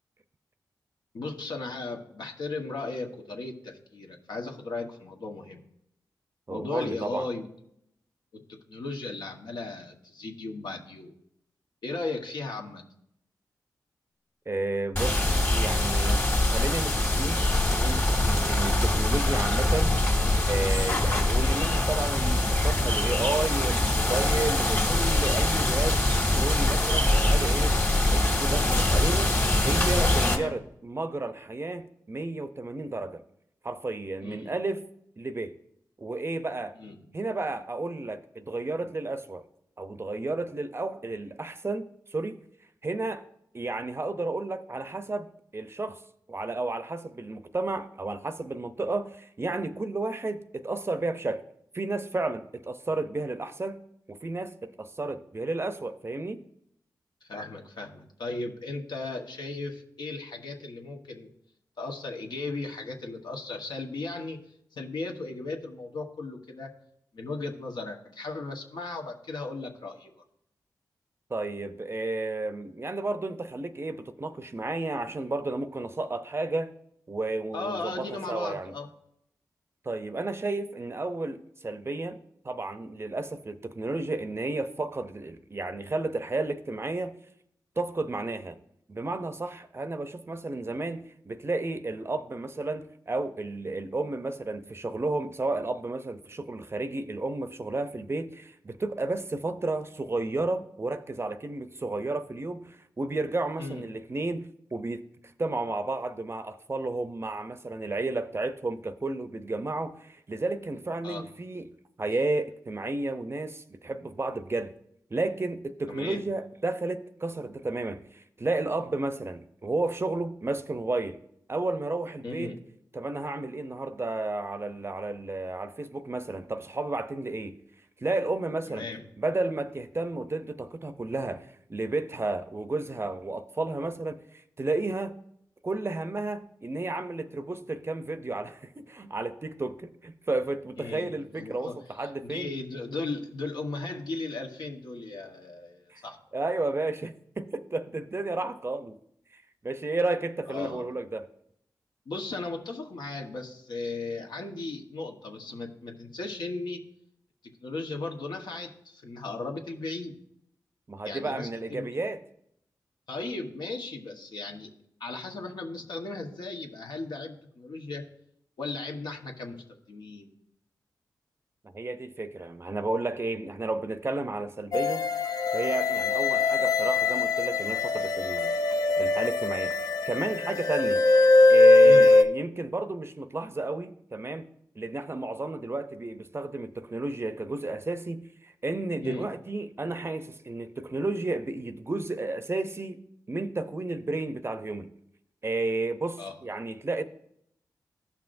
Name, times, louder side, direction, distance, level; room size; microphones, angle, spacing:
voice 1, 1.1-5.6 6.5-7.5 8.3-8.4 8.7-11.1 11.8-12.8 30.2-30.6 34.2-34.5 36.7-36.9 57.2-61.3 61.8-64.4 64.7-66.7 67.1-70.1 77.5-78.9 103.6-103.8 111.0-111.3 115.9-116.2 122.2-122.5 128.7-129.0 140.8-146.2 150.5-150.8 152.1-156.8 157.6-160.1 161.0-161.9 163.1-164.7 165.0-168.0 168.6-170.3 181.8-182.1 189.0-189.3 196.2-196.4, left 3 dB, 75° left, 1.2 m, -36 dB
voice 2, 6.5-7.3 14.5-17.4 17.7-33.2 33.6-34.8 35.2-35.6 36.0-36.8 37.1-39.4 39.8-42.4 42.8-43.2 43.5-46.0 46.3-51.4 51.7-53.8 54.1-56.4 71.3-76.7 77.1-78.7 79.8-87.1 87.8-88.6 88.9-105.1 105.4-114.7 115.1-121.2 121.5-122.6 122.9-127.6 128.0-128.9 129.2-135.2 135.6-142.5 145.9-146.0 146.3-149.0 149.3-151.3 160.9-162.2 171.7-175.0 175.5-178.5 179.0-179.8 180.1-181.0 181.5-184.5 184.8-193.0 193.3-194.9 195.4-197.0, right 2 dB, 35° right, 0.6 m, -32 dB
sound 1, 14.9-30.4, left 1 dB, 30° left, 1.8 m, -24 dB
Game Background Dark Music, 174.7-182.2, left 3 dB, 55° left, 0.6 m, -21 dB
14.5 x 5.8 x 2.6 m
cardioid pair, 55°, 8 cm